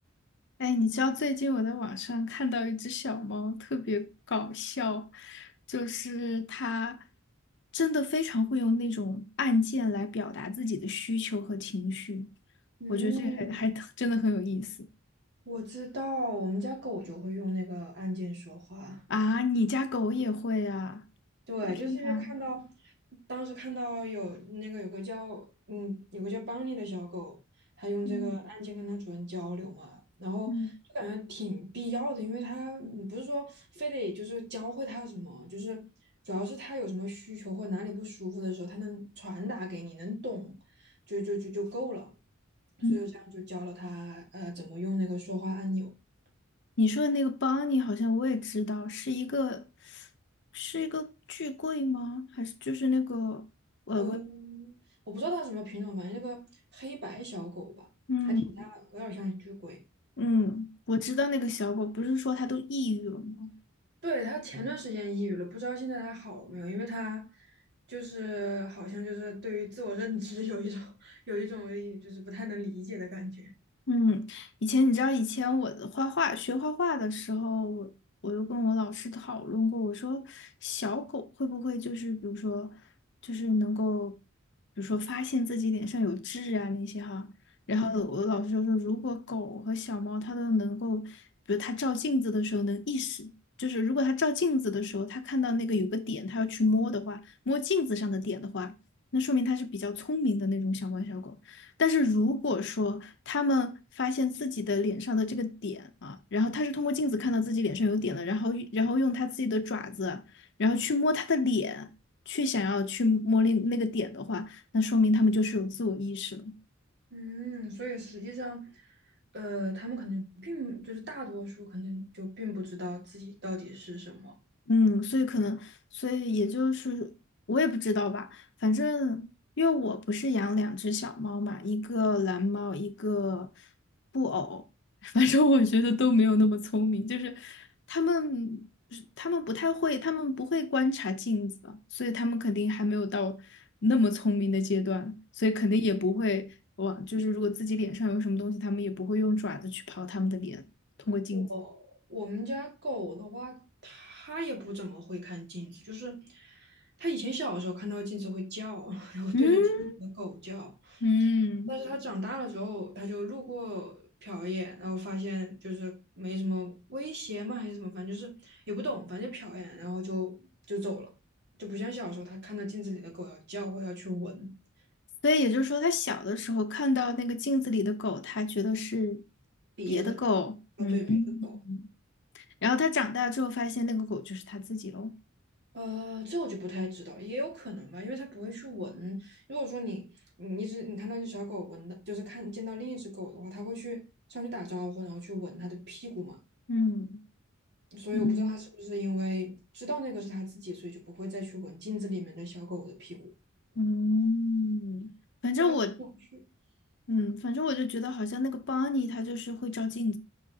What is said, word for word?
哎，你知道最近我在网上看到一只小猫，特别搞笑，就是它真的非常会用那种按键来表达自己的需求和情绪，我觉得这还嗯，还真的很有意思我知道，我们家狗就会用那个按键说话。啊！你家狗也会啊？我对，就是因为天呐，看到，当时看到有那个有个叫嗯有个叫邦尼的小狗，它用这个嗯按键跟它主人交流嘛，然后嗯就感觉挺必要的，因为它你不是说非得就是教会它什么，就是主要是它有什么需求或者哪里不舒服的时候，它能传达给你，能懂，就就就就够了。所以我嗯，这样就教了它呃怎么用那个说话按钮。你说的那个邦尼好像我也知道，是一个是一个巨贵吗？还是就是那个我我嗯，我不知道它什么品种，反正这个黑白小狗吧，还挺嗯。大的，有点像巨龟。嗯，我知道那个小狗不是说它都抑郁了吗？对，它前段时间抑郁了，不知道现在还好没有，因为它就是好像就是对于自我认知有一种有一种就是不太能理解的感觉。嗯，以前你知道，以前我画画学画画的时候，我我又跟我老师讨论过，我说小狗会不会就是比如说就是能够，比如说发现自己脸上有痣啊那些哈，然后嗯，我老师就说，如果狗和小猫它都能够，比如它照镜子的时候能意识，就是如果它照镜子的时候，它看到那个有个点，它要去摸的话，摸镜子上的点的话，那说明它是比较聪明的那种小猫小狗。但是如果说他们发现自己的脸上的这个点啊，然后他是通过镜子看到自己脸上有点的，然后然后用他自己的爪子，然后去摸他的脸，去想要去摸那那个点的话，那说明他们就是有自我意识了。嗯，所以实际上，呃，他们可能并就是大多数可能就并不知道自己到底是什么。嗯，所以可能，所以也就是我也不知道吧，反正因为我不是养两只小猫嘛，一个蓝猫，一个布偶，反正我觉得都没有那么聪明，就是他们他们不太会，他们不会观察镜子啊，所以他们肯定还没有到那么聪明的阶段，所以肯定也不会往，就是如果自己脸上有什么东西，他们也不会用爪子去刨他们的脸，通过镜子。我我们家狗的话，它也不怎么会看镜子，就是它以前小的时候看到镜子会叫，然后对着镜子嗯的狗叫。但嗯。是它长大了之后，它就路过瞟一眼，然后发现就是没什么威胁嘛，还是什么，反正就是也不懂，反正就瞟一眼，然后就就走了，就不像小时候它看到镜子里的狗要叫或要去闻。所以也就是说，他小的时候看到那个镜子里的狗，他觉得是别的别的狗，啊，对，别的狗。嗯，然后他长大之后发现那个狗就是他自己喽。呃，这我就不太知道，也有可能吧，因为它不会去闻。如果说你你一只你看到一只小狗闻的，就是看见到另一只狗的话，它会去上去打招呼，然后去闻它的屁股嘛。嗯所以我不知道它嗯是不是因为知道那个是它自己，所以就不会再去闻镜子里面的小狗的屁股。嗯，反正我，对啊，很有趣。嗯，反正我就觉得好像那个邦尼他就是会照镜子。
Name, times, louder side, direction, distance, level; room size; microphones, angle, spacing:
voice 1, 0.6-7.0 7.7-12.3 12.9-14.9 19.1-21.0 21.8-22.3 28.1-28.4 30.5-30.7 42.8-43.0 46.8-49.6 49.9-50.0 50.5-53.4 53.9-54.2 58.1-58.4 60.2-63.5 73.9-77.9 78.2-82.7 83.2-84.1 84.8-87.3 87.7-91.2 91.5-93.3 93.6-98.8 99.1-110.2 110.6-111.9 112.3-116.6 124.7-127.1 127.5-129.3 129.6-133.5 134.1-134.6 135.0-143.4 143.8-146.5 146.8-150.6 151.1-151.5 159.3-159.9 161.0-161.8 175.2-179.2 179.9-181.9 182.4-185.1 196.7-197.2 198.1-198.6 203.8-205.1 205.4-205.9 207.1-210.2, left 3 dB, 60° left, 0.7 m, -29 dB
voice 2, 12.8-13.6 15.5-19.0 21.5-22.6 23.1-27.4 27.8-30.7 30.9-35.9 36.3-40.6 40.8-42.1 42.9-45.9 54.0-54.7 55.1-57.9 58.3-59.8 64.0-67.3 67.9-73.5 87.7-88.0 117.1-118.8 119.3-124.3 151.3-151.8 152.1-161.0 161.7-171.1 171.6-174.6 179.8-180.2 180.8-181.1 185.7-190.1 190.4-194.0 194.3-196.4 197.9-203.3 205.6-206.4, left 1 dB, 60° right, 1.9 m, -36 dB
6.3 x 5.7 x 2.8 m
head